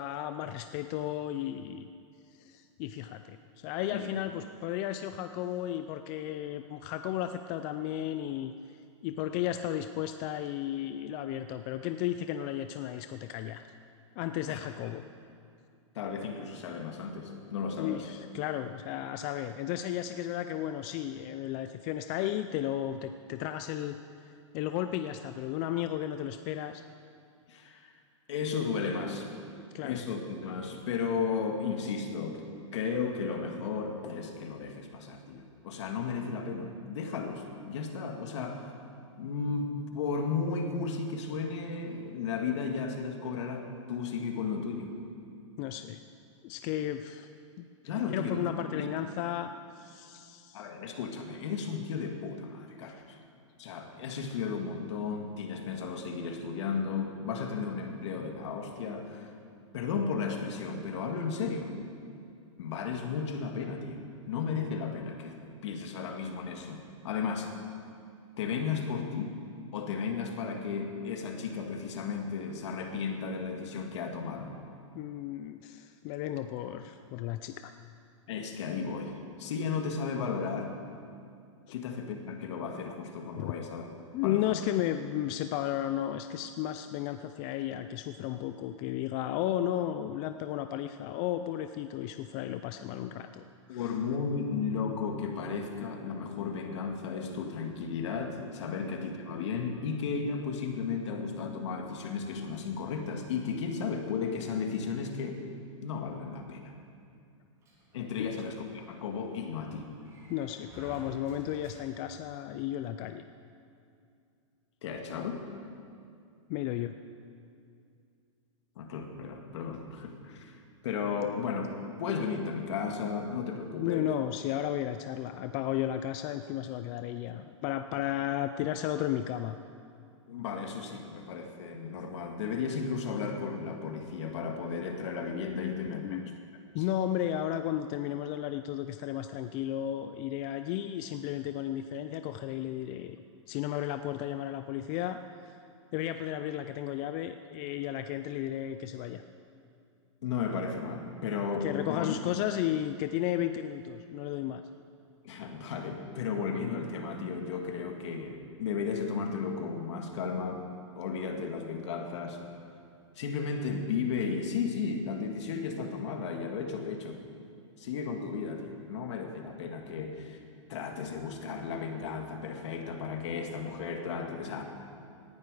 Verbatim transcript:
más respeto y, y fíjate. O sea, ahí al final, pues podría haber sido Jacobo y porque Jacobo lo ha aceptado también y, y porque ella ha estado dispuesta y, lo ha abierto. Pero ¿quién te dice que no le haya hecho una discoteca ya? Antes de Jacobo. Tal vez incluso sale más antes, no lo Y, sabes. claro, o sea, a saber. Entonces ella sí que es verdad que, bueno, sí, eh, la decepción está ahí, te lo, te, te tragas el, el golpe y ya está. Pero de un amigo que no te lo esperas, Eso duele más, claro. eso duele más, pero insisto, creo que lo mejor es que lo dejes pasar, tío. O sea, no merece la pena. Déjalos, ya está. O sea, mm, por muy cursi que suene, la vida ya se las cobrará. Tú sigue con lo tuyo. No sé. Es que pff, Claro, quiero tío. por una parte venganza. A ver, escúchame, eres un tío de puta madre, Carlos. O sea, has estudiado un montón, tienes pensado seguir estudiando, vas a tener un empleo de la hostia. Perdón por la expresión, pero hablo en serio. Vales mucho la pena, tío. No merece la pena que pienses ahora mismo en eso. Además, te vengas por ti o te vengas para que esa chica precisamente se arrepienta de la decisión que ha tomado. mm, Me vengo por, por la chica. Es que ahí voy. Si ella no te sabe valorar, ¿qué te hace pensar que lo va a hacer justo cuando vayas a No es parecer? que me sepa valorar o no, es que es más venganza hacia ella, que sufra un poco, que diga, oh no, le han pegado una paliza, oh pobrecito, y sufra y lo pase mal un rato. Por muy loco que parezca, la mejor venganza es tu tranquilidad, saber que a ti te va bien y que ella pues simplemente ha gustado tomar decisiones que son las incorrectas y que quién sabe, puede que sean decisiones que no valgan la pena. Entre ellas se las tomó a Jacobo y no a ti. No sé, pero vamos, de momento ella está en casa y yo en la calle. ¿Te ha echado? Me he ido yo. Ah, claro, perdón, perdón. Pero bueno, puedes venirte a mi casa, no te No, preocupes. no, si ahora voy a ir a echarla. He pagado yo la casa, encima se va a quedar ella. Para, para tirarse al otro en mi cama. Vale, eso sí, me parece normal. Deberías incluso hablar con la policía para poder entrar a la vivienda y tener menos problemas. No, hombre, ahora cuando terminemos de hablar y todo, que estaré más tranquilo, iré allí y simplemente con indiferencia cogeré y le diré, si no me abre la puerta, llamaré a la policía. Debería poder abrir la que tengo llave eh, y a la que entre le diré que se vaya. No me parece mal, Que pero recoja sus vol- cosas y que tiene veinte minutos, no le doy más. vale, pero volviendo al tema, tío, yo creo que deberías de tomártelo con más calma, olvídate de las venganzas, simplemente vive y sí, sí, la decisión ya está tomada, ya lo he hecho pecho. Sigue con tu vida, tío. No merece la pena que trates de buscar la venganza perfecta para que esta mujer trate, o sea,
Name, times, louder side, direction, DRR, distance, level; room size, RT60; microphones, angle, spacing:
voice 1, 0.0-1.9 2.4-8.5 9.0-13.7 14.2-15.0 17.7-24.0 24.3-26.8 29.7-29.9 45.6-46.0 46.4-47.3 47.6-47.7 48.1-50.7 52.8-53.0 74.9-77.7 83.4-83.5 84.1-93.9 108.2-108.3 110.3-113.2 116.5-117.0 123.7-129.6 135.6-136.3 136.7-143.2 143.5-145.6 145.9-149.2 151.6-154.6, left 12 dB, 30° left, 9 dB, 0.4 m, -34 dB
voice 2, 16.0-18.1 27.5-27.9 28.3-29.3 29.8-32.4 32.7-38.7 39.2-44.9 47.8-48.9 50.5-53.2 53.6-59.3 59.7-61.7 62.6-64.0 64.3-67.5 68.4-69.4 69.7-74.5 78.3-80.7 81.7-83.9 84.2-84.6 93.7-105.4 105.8-106.7 107.9-109.9 114.8-115.4 118.8-120.5 120.8-124.1 130.3-136.2 136.8-136.9 150.2-152.1 155.2-160.6 161.0-162.4 163.2-167.2 167.8-170.4 170.7-174.6, left 5 dB, 60° left, 4 dB, 1.9 m, -34 dB
Sliding door, 107.6-112.3, right 1 dB, 15° right, 2.6 m, -53 dB
18.0 x 10.5 x 4.9 m, 2.4 s
hypercardioid pair, 150°, 17 cm